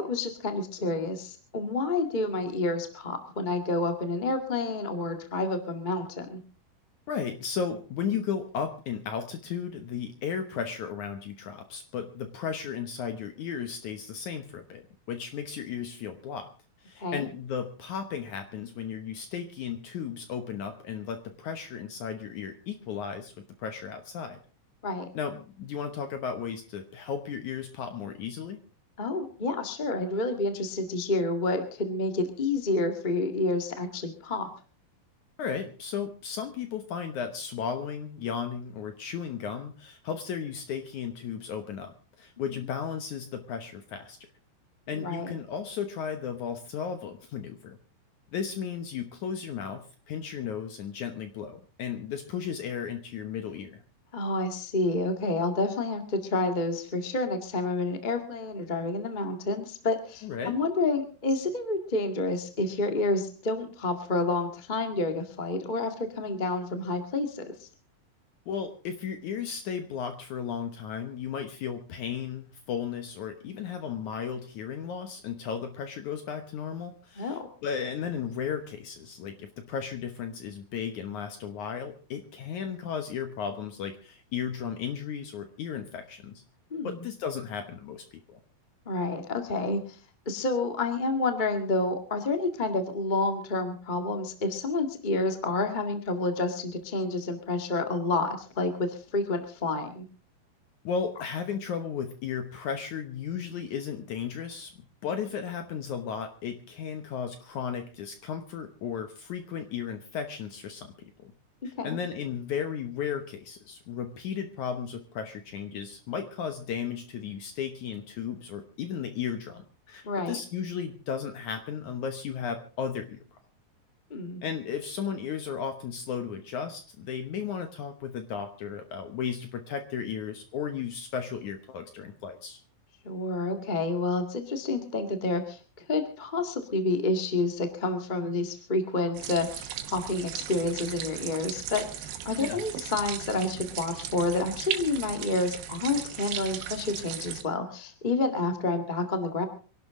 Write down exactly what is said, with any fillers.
I was just kind of curious, why do my ears pop when I go up in an airplane or drive up a mountain? Right. So when you go up in altitude, the air pressure around you drops, but the pressure inside your ears stays the same for a bit, which makes your ears feel blocked. Okay. And the popping happens when your eustachian tubes open up and let the pressure inside your ear equalize with the pressure outside. Right. Now, do you want to talk about ways to help your ears pop more easily? Oh, yeah, sure. I'd really be interested to hear what could make it easier for your ears to actually pop. All right, so some people find that swallowing, yawning, or chewing gum helps their eustachian tubes open up, which balances the pressure faster. And you Right. can also try the Valsalva maneuver. This means you close your mouth, pinch your nose, and gently blow. And this pushes air into your middle ear. Oh, I see. Okay, I'll definitely have to try those for sure next time I'm in an airplane or driving in the mountains. But All I'm right. wondering, is it ever dangerous if your ears don't pop for a long time during a flight or after coming down from high places? Well, if your ears stay blocked for a long time, you might feel pain, fullness, or even have a mild hearing loss until the pressure goes back to normal. Oh, But and then in rare cases, like if the pressure difference is big and lasts a while, it can cause ear problems like eardrum injuries or ear infections. But hmm. this doesn't happen to most people. Right. Okay. So I am wondering though, are there any kind of long-term problems if someone's ears are having trouble adjusting to changes in pressure a lot, like with frequent flying? Well, having trouble with ear pressure usually isn't dangerous, but if it happens a lot, it can cause chronic discomfort or frequent ear infections for some people. And Okay. then, in very rare cases, repeated problems with pressure changes might cause damage to the eustachian tubes or even the eardrum. But Right. this usually doesn't happen unless you have other ear problems. Hmm. And if someone's ears are often slow to adjust, they may want to talk with a doctor about ways to protect their ears or use special earplugs during flights. Sure. Okay. Well, it's interesting to think that there could possibly be issues that come from these frequent uh, popping experiences in your ears. But are there Yeah. any signs that I should watch for that actually mean my ears aren't handling pressure changes well, even after I'm back on the ground?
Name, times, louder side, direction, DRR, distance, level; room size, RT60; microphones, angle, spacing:
voice 1, 0.0-6.4 17.0-17.3 24.8-25.1 29.0-34.5 42.5-42.6 44.9-45.3 54.1-67.7 77.1-77.5 86.7-87.1 88.8-90.0 90.2-100.0 111.8-112.0 120.0-120.4 124.1-124.4 133.0-135.6 135.9-149.4, left 2 dB, 30° left, 6 dB, 0.8 m, -29 dB
voice 2, 7.1-14.8 15.1-16.5 16.8-24.4 25.1-28.6 35.4-44.2 44.9-47.8 48.3-53.8 60.2-60.6 68.5-86.4 86.8-88.4 100.8-111.3 111.6-123.2 124.4-132.6 142.4-142.6, left 7 dB, 65° left, 7 dB, 2.0 m, -35 dB
sound 1, 139.1-147.4, right 10 dB, 85° right, 3.3 m, -37 dB
25.5 x 11.5 x 3.7 m, 0.37 s
omnidirectional pair, 4.6 m